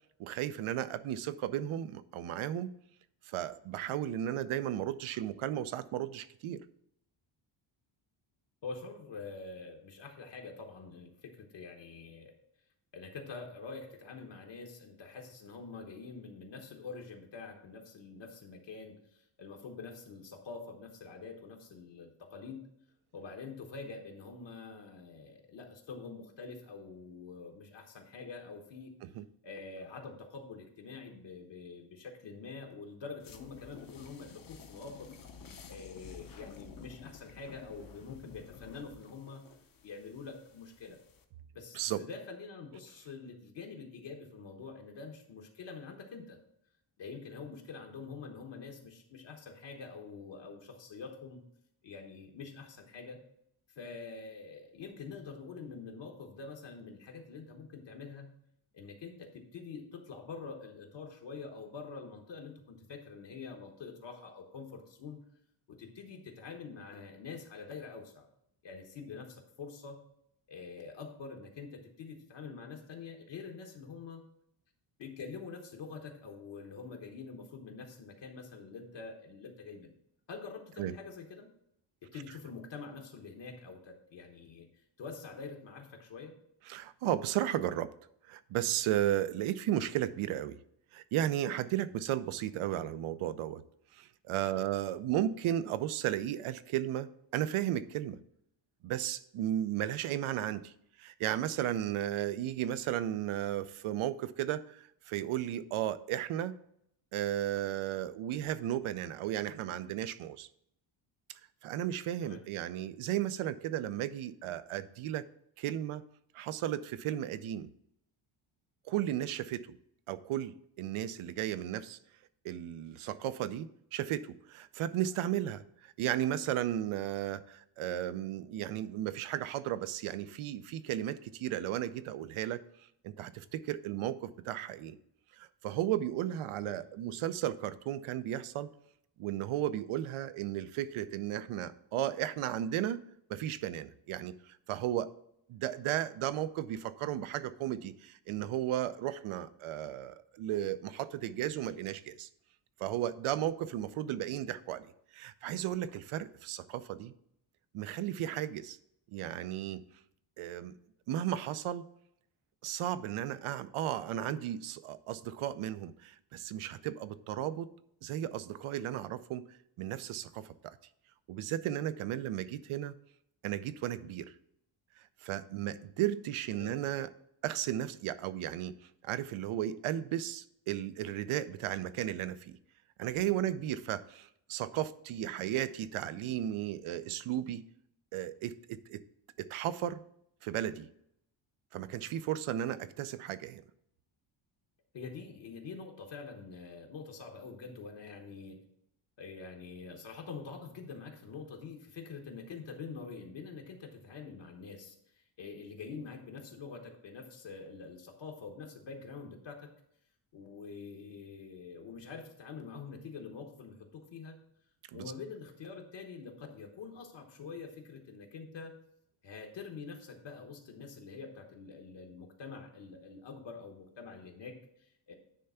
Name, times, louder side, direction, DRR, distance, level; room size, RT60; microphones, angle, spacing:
voice 1, 0.2-2.7 3.3-6.6 29.2-29.3 41.7-42.0 80.8-80.9 86.7-87.9 88.3-90.6 90.9-93.6 93.9-98.2 98.8-100.7 101.0-106.6 107.1-110.5 111.6-115.2 115.6-116.0 116.3-117.7 118.9-119.8 120.1-122.0 122.4-132.6 133.0-135.0 135.4-138.7 139.2-143.0 143.3-145.1 145.5-152.3 152.8-154.9 155.1-157.1 157.7-158.8 159.1-159.8 160.4-160.7 161.1-161.8 162.6-167.7 168.0-169.4 169.8-170.8 171.3-172.9 173.4-174.3 175.2-177.1 177.4-178.8 179.0-182.6 183.0-187.6 188.1-189.0 189.4-190.0 190.4-190.9 191.7-193.6 214.9-215.1, right 12 dB, 80° right, 15 dB, 0.6 m, -34 dB
voice 2, 8.6-12.3 12.9-22.6 23.1-28.9 29.4-35.1 35.7-39.4 39.8-41.0 41.5-46.4 47.0-51.4 51.8-53.2 53.7-58.3 58.7-65.2 65.7-68.3 68.6-70.0 70.5-74.2 75.0-79.9 80.3-81.5 82.1-84.7 85.0-86.3 91.9-92.0 94.4-94.7 112.2-112.4 136.6-136.8 176.5-176.8 194.9-198.6 199.2-209.7 210.3-214.4 214.9-218.7 219.2-225.1, left 5 dB, 60° left, 2 dB, 1.2 m, -46 dB
sound 1, 33.2-41.2, left 6 dB, 45° left, 0.8 m, -52 dB
10.0 x 3.4 x 5.6 m, 0.72 s
wide cardioid pair, 175°, 49 cm